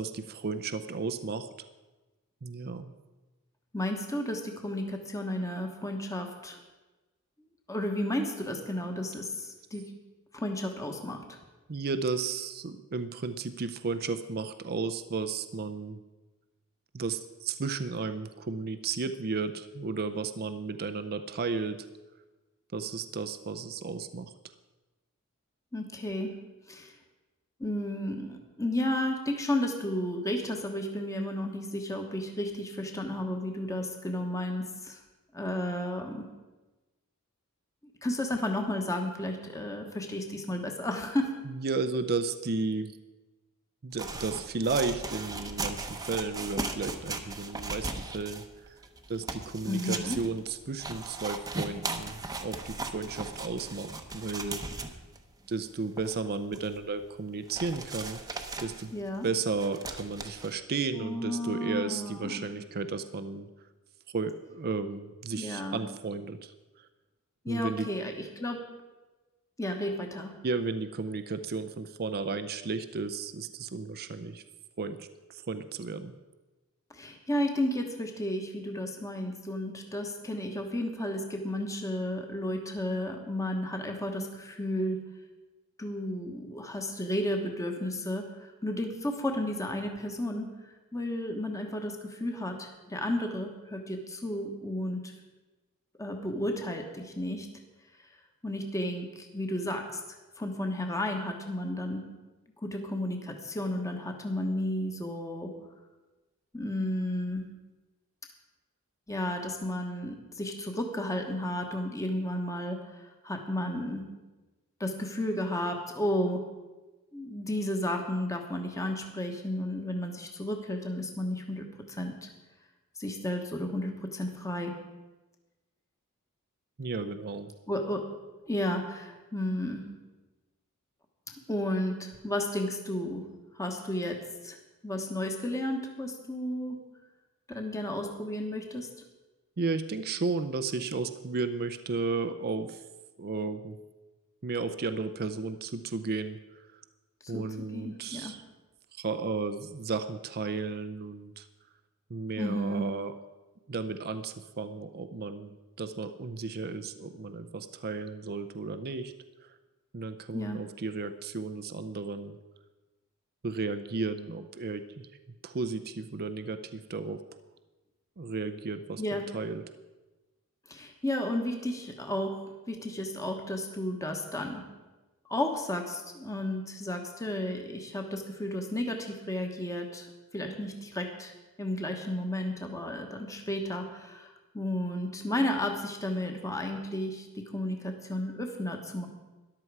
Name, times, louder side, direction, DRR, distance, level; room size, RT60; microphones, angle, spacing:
voice 1, 0.0-1.5 2.4-2.9 11.7-16.0 16.9-21.8 22.7-24.3 41.5-42.9 43.8-47.9 48.1-48.4 49.1-54.6 55.5-58.2 58.6-58.9 59.2-63.5 64.1-66.5 67.5-67.9 70.4-74.4 74.8-76.1 126.8-127.5 139.6-142.8 143.2-143.8 144.4-146.4 147.3-148.4 149.0-151.5 152.1-153.1 153.7-159.1 159.9-162.4 163.4-165.1 165.4-167.2 168.2-169.6, right 4 dB, 45° right, 10 dB, 0.6 m, -33 dB
voice 2, 3.7-6.6 7.7-10.0 10.3-11.4 25.7-26.4 26.7-26.9 27.6-35.0 35.3-36.3 38.0-41.3 49.6-50.2 58.9-59.3 60.9-62.5 65.4-65.8 67.4-68.7 69.6-70.4 76.9-85.0 85.8-90.6 90.9-95.1 96.0-97.5 98.4-100.0 100.4-102.0 102.6-105.5 106.5-107.4 109.1-114.1 114.8-116.5 117.1-122.3 123.0-124.8 127.7-128.1 128.5-129.9 131.3-133.3 133.5-134.6 134.8-136.8 137.5-138.9 147.3-148.4 152.4-152.9 160.3-160.6 169.0-169.3 170.7-174.7 175.3-181.3 181.6-184.3 184.5-189.1, left 1 dB, 15° left, 3 dB, 1.2 m, -33 dB
sound 1, 43.9-55.2 55.6-55.7 56.0-56.8 57.0-57.1 57.5-60.5, right 3 dB, 15° right, 0.8 m, -38 dB
13.5 x 11.0 x 4.7 m, 1.2 s
head